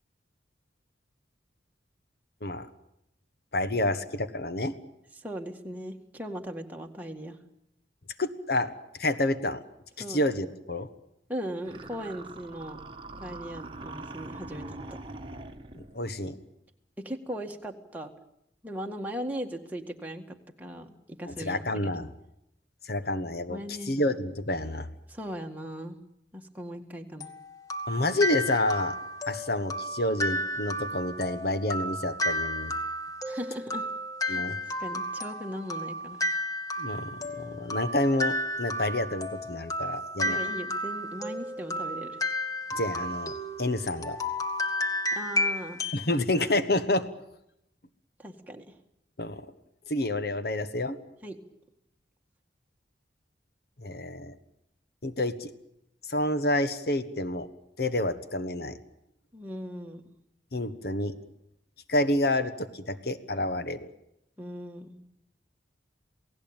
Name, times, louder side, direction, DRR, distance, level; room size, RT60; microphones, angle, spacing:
voice 1, 3.5-4.7 8.2-8.7 9.0-9.6 10.1-10.9 15.7-16.4 21.4-22.1 22.8-23.6 23.9-24.9 27.9-29.0 29.3-32.7 34.3-34.6 36.8-40.4 42.7-44.2 45.9-47.1 49.2-49.4 49.9-51.0 53.8-54.3 55.0-55.5 56.1-57.5 57.8-58.8 60.5-61.1 61.9-63.9, left 1 dB, 60° left, 11 dB, 1.3 m, -29 dB
voice 2, 5.2-7.4 10.0-10.2 11.3-12.8 13.1-15.0 17.0-18.1 18.6-22.0 23.5-24.0 25.1-26.0 26.3-27.3 33.2-33.9 34.2-34.4 34.8-36.2 40.2-42.2 45.1-45.9 48.2-48.8 51.2-51.4 59.3-60.1 64.4-65.0, equal, 10° right, 2 dB, 1.9 m, -38 dB
sound 1, 11.7-16.0, right 2 dB, 30° right, 1.5 m, -42 dB
sound 2, 27.2-46.1, left 1 dB, 20° left, 1.7 m, -32 dB
28.5 x 17.5 x 9.0 m, 0.82 s
head